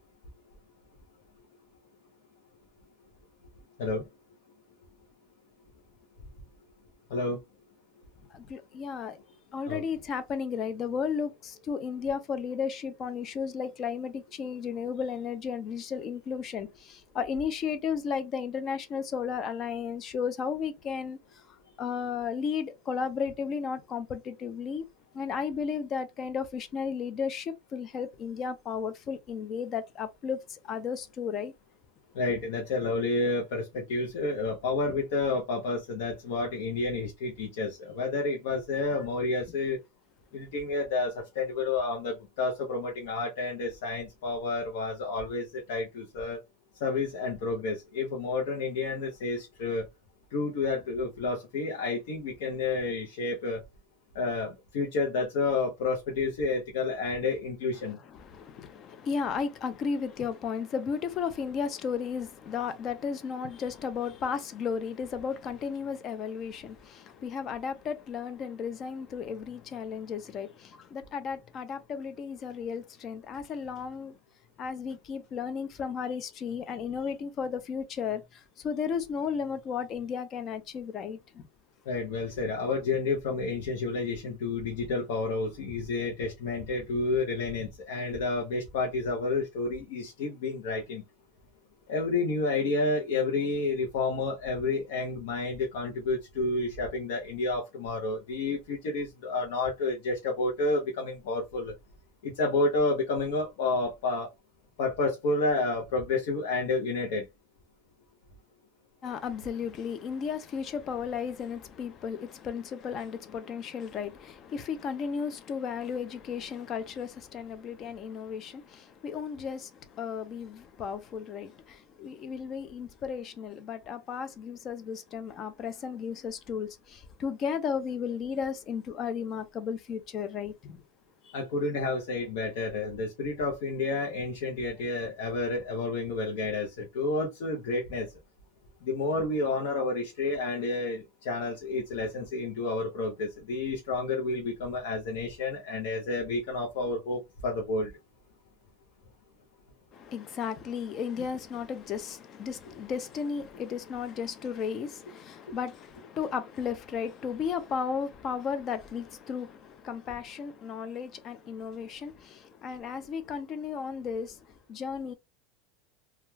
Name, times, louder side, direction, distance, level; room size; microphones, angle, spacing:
voice 1, 8.3-9.2 9.5-21.2 21.8-24.8 25.1-30.4 30.7-31.5 58.1-74.1 74.6-78.2 78.6-81.4 109.0-119.7 120.0-130.8 149.9-164.4 164.7-165.1, left 6 dB, 30° left, 0.4 m, -34 dB
voice 2, 32.1-39.8 40.3-46.4 46.8-49.9 50.3-53.6 54.1-58.0 81.9-91.0 91.9-101.7 102.2-104.3 104.8-107.3 131.3-138.1 138.8-147.9, left 3 dB, 70° left, 0.7 m, -30 dB
2.3 x 2.2 x 3.1 m
supercardioid pair, 155°, 0 cm